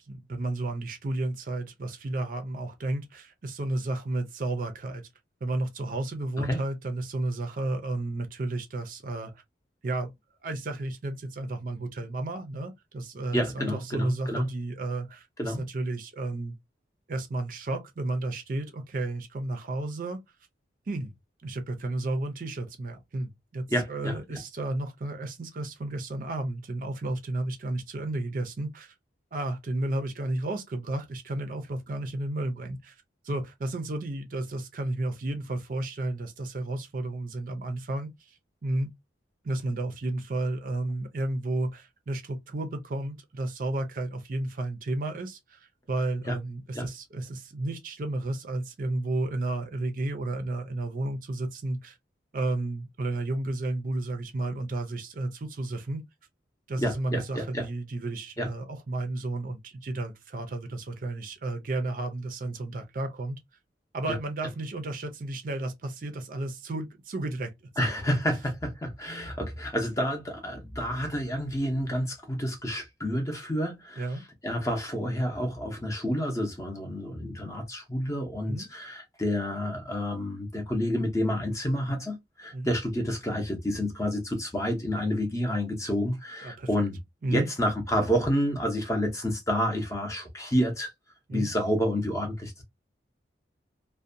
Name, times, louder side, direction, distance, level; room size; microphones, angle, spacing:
voice 1, 0.0-5.1 5.4-9.4 9.8-10.1 10.4-16.6 17.1-20.2 20.9-21.1 21.4-28.9 29.3-33.0 33.2-38.9 39.4-52.0 52.3-56.0 56.7-63.4 63.9-67.5 74.0-74.2 78.5-78.7 82.5-82.7 86.4-86.7 87.2-87.5 91.3-91.5, right 2 dB, 45° right, 0.4 m, -32 dB
voice 2, 13.3-14.5 15.4-15.6 23.7-24.2 46.3-46.4 46.7-46.9 56.8-57.7 58.4-58.5 64.1-64.2 67.8-74.1 74.4-87.0 87.3-90.9 91.3-92.6, equal, 15° left, 0.6 m, -29 dB
2.5 x 2.1 x 2.5 m
head